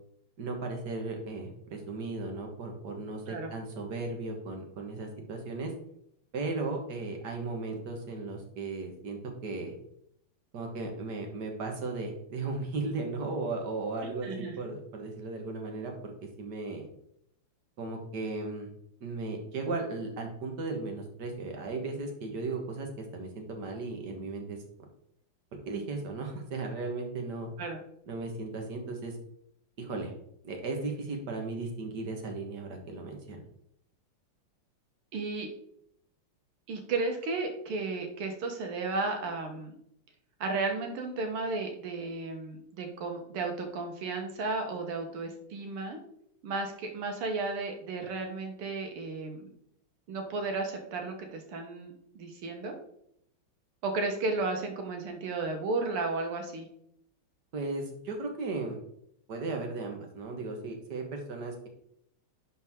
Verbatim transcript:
no parecer, eh, presumido, ¿no? Por por no ser Claro. tan soberbio con con esas situaciones, pero, eh, hay momentos en los que siento que como que me me paso de de humilde, ¿no? O o algo así por por decirlo de alguna manera, porque sí me como que, mm, me llego al al punto del menosprecio. Hay veces que yo digo cosas que hasta me siento mal y en mi mente es como, ¿por qué dije eso, no? O sea, realmente no Claro. no me siento así. Entonces, híjole, e es difícil para mí distinguir esa línea ahora que lo mencionas. ¿Y y crees que que que esto se deba a, mm, a realmente un tema de de, mm, de con de autoconfianza o de autoestima, más que más allá de de realmente, em, no poder aceptar lo que te están diciendo? ¿O crees que lo hacen como en sentido de burla o algo así? Pues, yo creo que puede haber de ambas, ¿no? Digo, sí sí hay personas que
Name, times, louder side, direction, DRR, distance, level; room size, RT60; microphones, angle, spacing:
voice 1, 0.4-5.7 6.3-9.7 10.5-16.9 17.8-18.7 19.0-24.9 25.7-27.5 28.1-29.2 29.8-30.1 30.4-33.4 57.5-58.8 59.3-61.7, right 3 dB, 55° right, 3 dB, 1.8 m, -36 dB
voice 2, 14.0-14.6 27.6-27.8 35.1-35.5 36.7-39.8 40.4-46.0 46.4-49.5 50.1-52.8 53.8-56.7, right 3 dB, 85° right, 4 dB, 2.1 m, -34 dB
10.5 x 4.5 x 3.6 m, 0.73 s
omnidirectional pair, 2.3 m